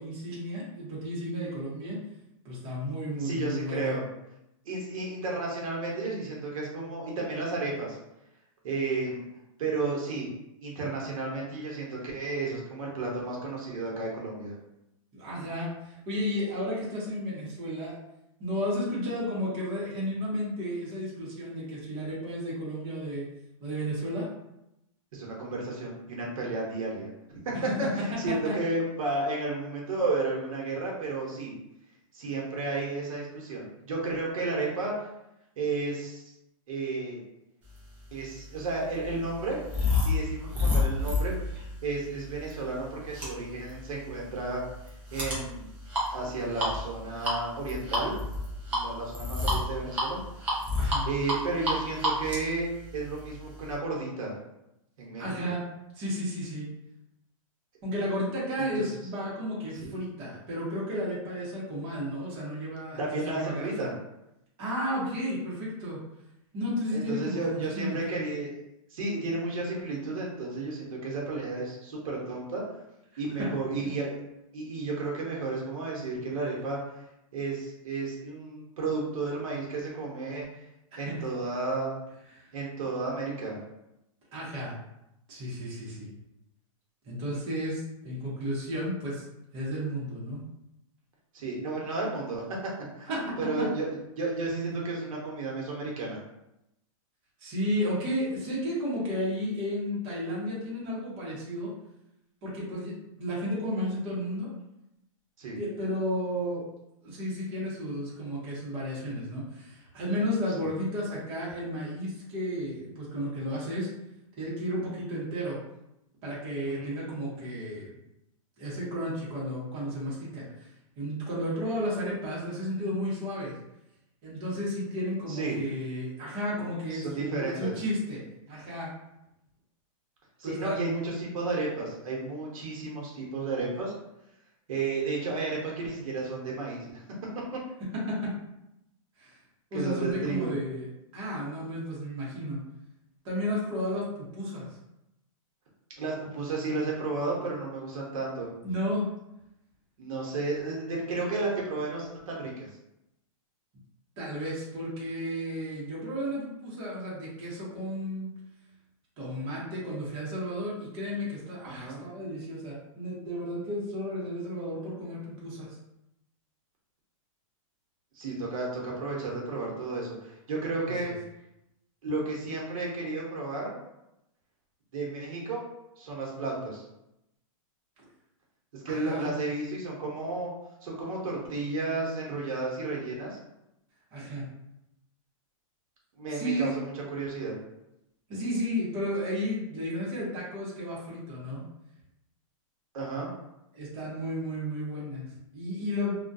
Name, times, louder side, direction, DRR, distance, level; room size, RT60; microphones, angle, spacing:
voice 1, 0.0-2.0 2.4-4.0 15.1-18.0 18.4-23.3 23.6-24.2 27.5-27.7 28.4-28.5 50.8-51.0 55.2-55.6 55.9-56.7 57.8-63.9 64.6-66.0 66.5-68.2 73.4-73.5 80.9-81.1 82.3-82.4 84.3-84.7 85.3-86.1 87.1-89.2 89.5-90.4 93.0-93.2 97.4-101.7 102.4-104.5 105.5-106.6 107.0-113.9 114.4-115.6 116.2-117.9 118.6-120.7 121.0-123.5 124.2-128.2 128.5-128.9 130.4-130.8 138.1-138.3 139.2-139.3 139.7-140.9 141.1-142.6 143.2-144.6 148.6-149.0 154.2-158.3 159.2-165.7 171.0-171.1 178.9-179.3 184.1-184.4 186.3-186.7 188.3-191.6 193.7-195.2 195.5-196.2, equal, 30° right, -7 dB, 0.8 m, -33 dB
voice 2, 3.1-4.1 4.6-8.0 8.6-9.2 9.6-10.3 10.6-14.5 25.1-27.5 27.8-31.5 32.1-35.1 35.6-36.2 36.7-37.2 38.1-39.6 40.0-41.3 41.8-44.7 45.1-45.7 46.1-48.2 48.7-50.7 51.0-54.4 55.0-55.3 58.6-58.9 59.8-59.9 63.0-63.9 66.9-68.5 68.9-72.6 73.2-74.2 74.5-76.8 77.3-80.5 81.0-82.0 82.5-83.6 91.3-92.4 93.0-93.1 93.4-93.9 94.2-96.2 105.4-105.6 110.6-110.7 116.6-117.0 125.3-125.6 126.9-127.7 130.4-133.9 134.7-137.0 139.7-140.5 146.0-148.5 150.0-152.7 161.6-162.0 168.1-171.2 172.0-173.8 174.9-175.6 176.0-176.8 178.7-180.5 180.8-183.4 186.1-187.5 192.9-193.3, right 3 dB, 75° right, -2 dB, 0.8 m, -32 dB
sound 1, 38.1-53.7, left 2 dB, 10° right, 0.5 m, -31 dB
2.3 x 2.2 x 2.6 m, 0.86 s
hypercardioid pair, 155°, 18 cm